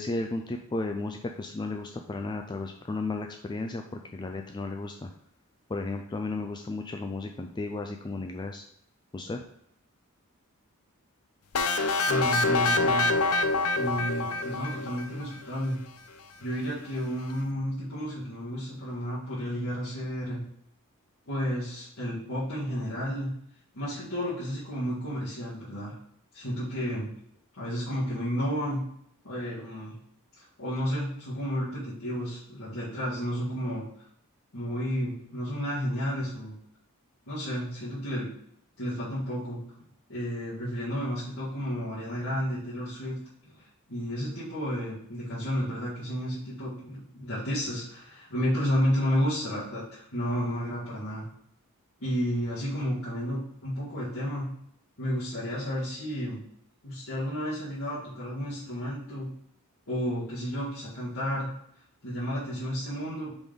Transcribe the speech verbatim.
si hay algún tipo de música que a usted no le gusta para nada, tal vez por una mala experiencia o porque la letra no le gusta. Por ejemplo, a mí no me gusta mucho la música antigua, así como en inglés. ¿Usted? Pues, eh, es algo totalmente respetable. Yo diría que un tipo de música que no me gusta para nada podría llegar a ser, pues, el pop en general. Más que todo lo que es así como muy comercial, ¿verdad? Siento que a veces como que no innovan, eh, o no sé, son como muy repetitivos. Las letras no son como muy, no son nada geniales, o no sé, siento que, le- que les falta un poco. Eh, refiriéndome más que todo como Ariana Grande, Taylor Swift y ese tipo de, de canciones, ¿verdad? Que hacen ese tipo de artistas. A mí personalmente no me gusta, la verdad, no, no me agrada para nada. Y así como cambiando un poco de tema, me gustaría saber si usted alguna vez ha llegado a tocar algún instrumento o qué sé yo, quizá cantar, le llama la atención este mundo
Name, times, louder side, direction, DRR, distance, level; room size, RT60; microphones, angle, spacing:
voice 1, 0.0-3.8 4.1-5.1 5.7-8.6 9.1-9.4, left 2 dB, 20° left, 4 dB, 0.3 m, -34 dB
sound 1, 11.5-15.3, left 2 dB, 90° left, 0.6 m, -26 dB
voice 2, 12.1-13.1 13.8-15.8 16.4-20.4 21.3-23.3 23.7-26.0 26.3-27.1 27.5-28.8 29.2-29.9 30.6-33.8 34.5-36.5 37.3-38.3 38.8-39.8 40.1-43.2 43.4-51.3 52.0-54.5 55.0-56.4 56.8-59.3 59.9-61.5 62.0-63.3, equal, 65° left, -11 dB, 2.1 m, -32 dB
5.0 x 3.8 x 5.2 m, 0.72 s
head